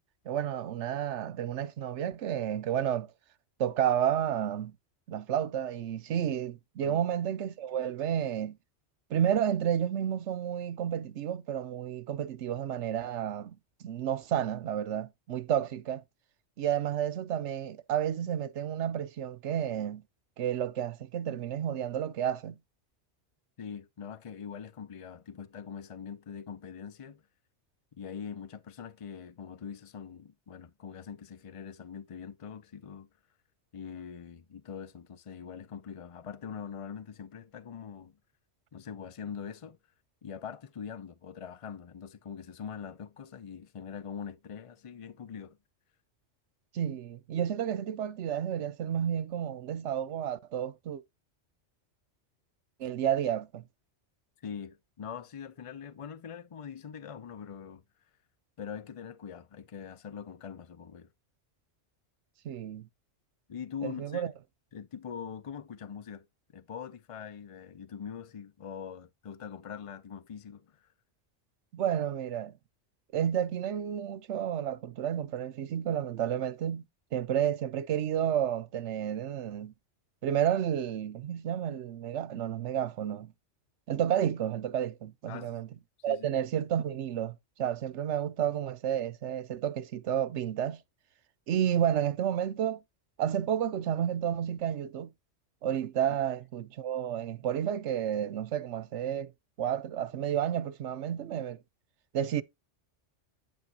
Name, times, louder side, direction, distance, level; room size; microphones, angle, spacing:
voice 1, 0.3-3.1 3.6-4.7 5.1-8.6 9.1-13.6 13.8-16.0 16.6-20.0 20.4-22.6 46.7-51.0 52.8-53.6 62.4-62.9 63.8-64.3 71.7-72.5 73.1-76.8 77.1-79.7 80.2-83.3 83.9-85.7 86.0-90.8 91.5-92.8 93.2-95.1 95.6-99.3 99.6-101.6 102.1-102.4, right 10 dB, 75° right, 1.0 m, -31 dB
voice 2, 23.6-27.2 28.0-33.1 33.7-38.2 38.7-39.8 40.2-45.6 54.4-57.8 58.6-61.1 63.5-64.2 64.7-66.2 66.5-70.9 85.3-85.6 86.1-86.3, left 7 dB, 50° left, 0.4 m, -43 dB
8.8 x 8.2 x 2.8 m
omnidirectional pair, 1.2 m